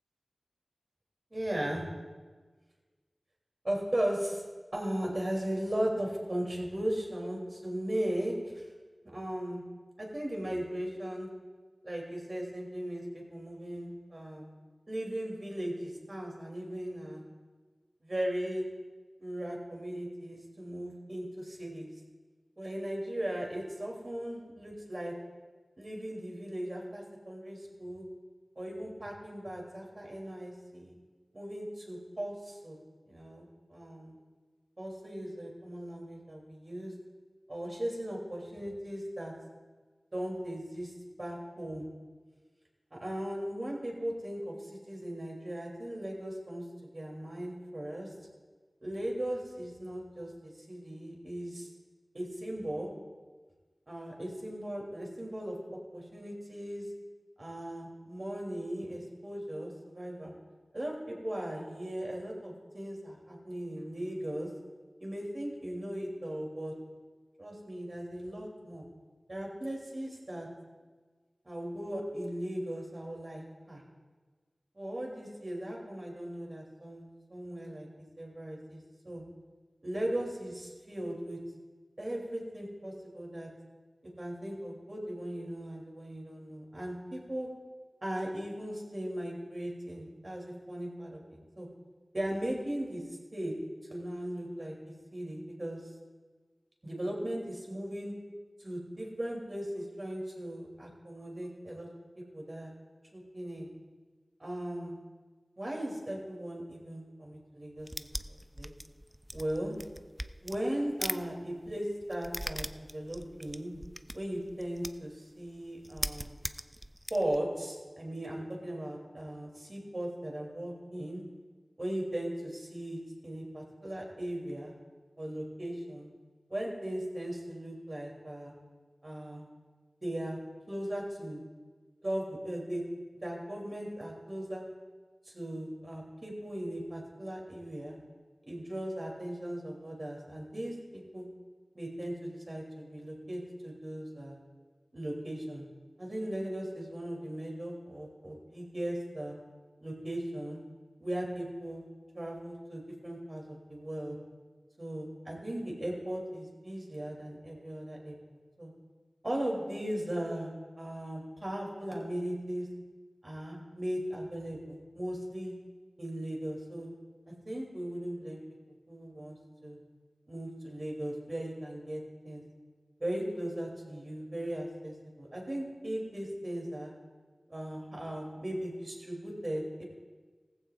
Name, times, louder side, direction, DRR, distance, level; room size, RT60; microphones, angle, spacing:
voice 1, 1.3-1.8 3.6-4.4 4.7-8.6 9.0-9.6 10.0-11.3 11.8-14.5 14.9-17.2 18.0-18.7 19.2-21.9 22.6-25.1 25.8-28.0 28.5-30.9 31.3-32.8 33.0-34.1 34.8-36.9 37.5-39.3 40.1-40.9 41.2-41.9 42.9-46.6 46.9-48.1 48.8-51.7 52.1-52.9 53.9-55.6 55.9-56.9 57.4-60.3 60.7-64.5 65.0-66.7 67.4-68.9 69.3-70.5 71.4-73.8 74.7-77.9 78.2-79.2 79.8-81.4 82.0-83.5 84.2-87.5 88.0-91.7 92.1-93.5 93.9-94.7 95.1-95.8 96.8-98.1 98.6-101.9 102.3-102.7 103.1-103.7 104.4-104.9 105.6-108.7 109.3-109.8 110.4-112.7 112.9-113.7 114.1-116.4 117.1-121.2 121.8-124.7 125.2-126.1 126.5-128.5 129.0-129.5 130.0-130.4 130.7-131.4 132.0-132.8 133.2-134.6 135.2-138.0 138.5-141.3 141.7-144.4 144.9-145.6 146.0-149.4 149.8-150.6 151.0-151.8 152.1-154.2 154.8-158.7 159.2-162.7 163.2-165.6 166.0-166.9 167.3-168.4 168.7-169.4 169.6-169.8 170.3-172.4 173.0-176.9 177.5-179.8, right 1 dB, 45° right, -1 dB, 3.2 m, -37 dB
sound 1, 107.8-111.2 111.5-115.1 115.5-115.6 115.8-117.4, equal, 10° right, 0.4 m, -39 dB
18.0 x 15.0 x 2.5 m, 1.4 s
wide cardioid pair, 60°, 0 cm